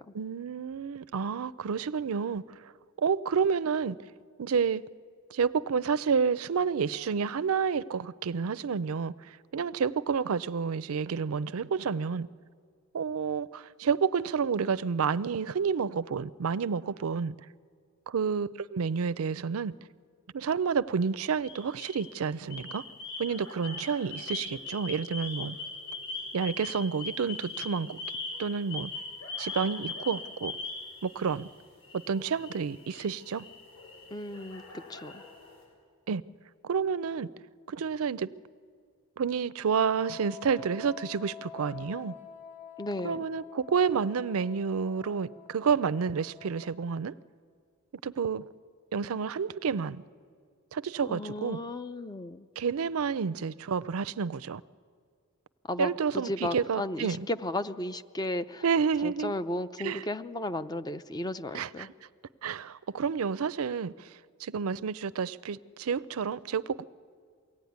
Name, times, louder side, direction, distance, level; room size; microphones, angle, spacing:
voice 1, 0.1-2.7 3.0-4.0 4.4-4.8 5.3-12.3 12.9-17.4 18.1-19.7 20.3-22.8 23.2-25.6 26.3-28.0 28.4-28.9 29.4-30.5 31.0-31.5 31.9-33.4 36.1-36.2 36.6-37.3 37.7-38.3 39.2-42.1 43.0-47.1 48.0-48.5 48.9-50.0 50.7-51.6 52.6-54.6 55.8-57.3 58.6-59.3 59.8-60.0 61.5-61.9 62.4-64.1 64.4-66.8, right 6 dB, 85° right, 0.5 m, -29 dB
sound 1, 21.3-22.1 22.5-31.5 31.8-35.5, left 3 dB, 90° left, 7.6 m, -40 dB
voice 2, 34.1-34.6 34.9-35.2 42.8-43.2 51.0-52.5 55.7-58.6 59.0-61.9, left 1 dB, 20° left, 0.6 m, -34 dB
Wind instrument woodwind instrument, 39.8-47.2, left 8 dB, 40° left, 3.9 m, -48 dB
23.0 x 16.5 x 9.4 m
head